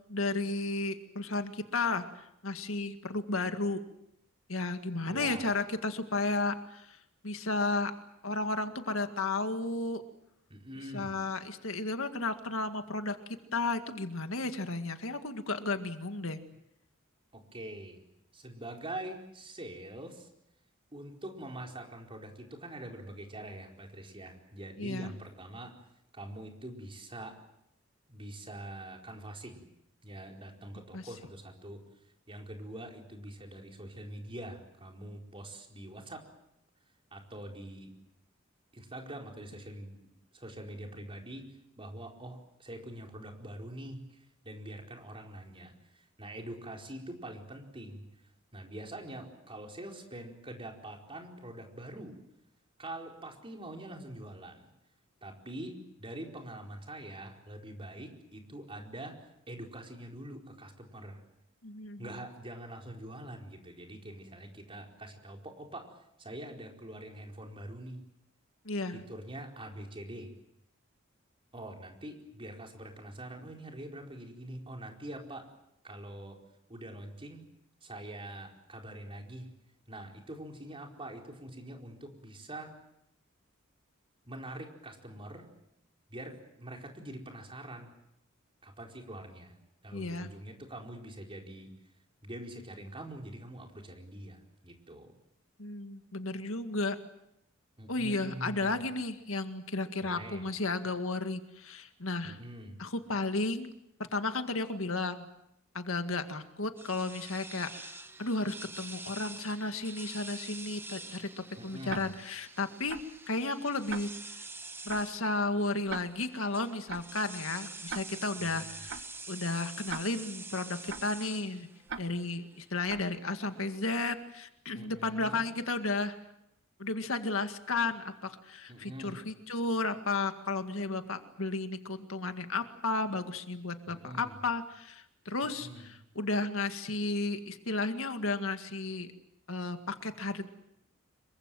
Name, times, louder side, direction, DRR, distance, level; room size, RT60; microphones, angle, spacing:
voice 1, 0.1-3.8 4.5-7.0 7.2-7.9 8.2-10.0 10.9-13.2 13.5-16.4 24.8-25.1 30.9-31.0 61.6-62.2 68.7-69.0 89.9-90.3 95.6-97.0 97.9-102.4 102.8-103.7 104.1-105.3 105.7-113.0 113.3-114.1 114.9-121.7 122.0-126.2 126.8-139.1 139.5-140.5, left 3 dB, 75° left, 7 dB, 2.0 m, -33 dB
voice 2, 5.1-5.5 10.5-11.2 17.3-18.0 18.3-20.3 20.9-25.7 26.1-27.4 28.1-29.6 30.0-31.8 32.3-36.3 37.1-37.9 38.7-39.9 40.3-48.1 48.5-52.2 52.8-54.7 55.2-59.2 59.5-61.2 62.0-68.0 68.9-70.3 71.5-75.5 75.8-76.4 76.7-77.4 77.8-79.5 79.9-82.8 84.2-85.5 86.1-87.9 88.6-89.6 89.8-91.7 92.2-95.1 97.8-98.8 100.0-100.5 102.2-102.8 109.1-109.2 111.6-112.1 118.4-118.8 124.7-125.4 128.7-129.2 133.9-134.4 135.4-135.9, right 1 dB, 25° right, 2 dB, 4.6 m, -44 dB
sound 1, 106.8-123.6, right 3 dB, 10° right, 1.2 m, -46 dB
Tick-tock, 111.9-112.0 112.9-113.0 113.9-114.0 114.9-115.0 115.9-116.0 116.9-117.0 117.9-118.0 118.9-119.0 119.9-120.0 120.9-121.0 121.9-122.0 122.9-123.0, right 5 dB, 60° right, 1.4 m, -38 dB
27.0 x 23.5 x 7.8 m, 0.79 s
head